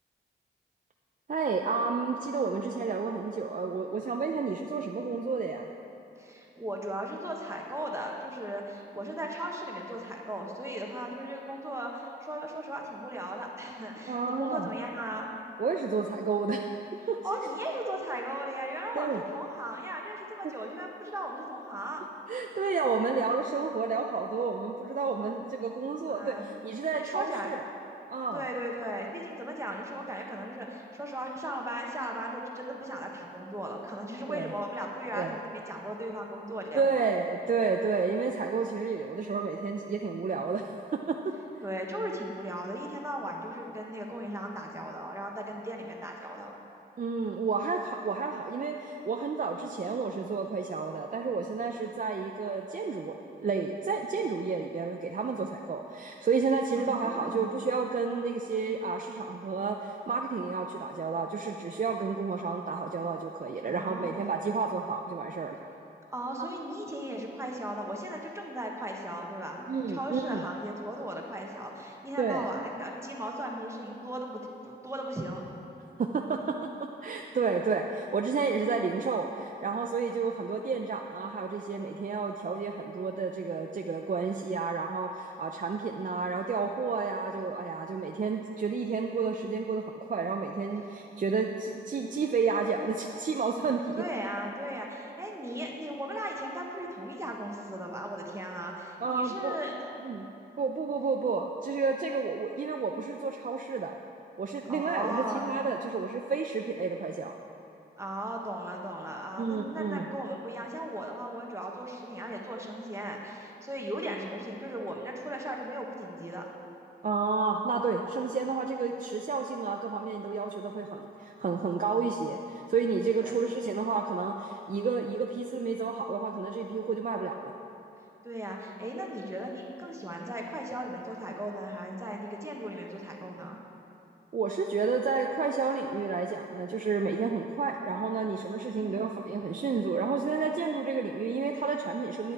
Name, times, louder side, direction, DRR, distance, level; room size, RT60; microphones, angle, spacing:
voice 1, 1.3-5.7 14.1-14.7 15.6-16.6 17.1-17.2 18.9-19.2 22.3-27.6 28.1-28.5 34.3-34.5 35.1-35.4 36.7-40.7 41.1-41.3 47.0-65.6 66.4-66.5 69.7-70.5 72.2-72.5 76.0-76.6 77.0-94.0 99.0-99.6 100.0-100.2 100.6-103.9 104.4-107.3 109.4-110.1 117.0-127.5 134.3-142.3, right 5 dB, 50° right, 3 dB, 0.5 m, -31 dB
voice 2, 6.2-15.4 17.2-22.0 26.1-26.4 26.9-27.5 28.3-36.8 41.6-46.5 56.7-57.5 63.6-64.1 66.1-75.4 93.9-99.9 104.7-105.5 108.0-116.4 123.2-123.4 128.2-133.6 138.7-139.1, right 1 dB, 15° right, 0 dB, 1.3 m, -37 dB
11.0 x 10.5 x 4.7 m, 2.8 s
wide cardioid pair, 105°, 18 cm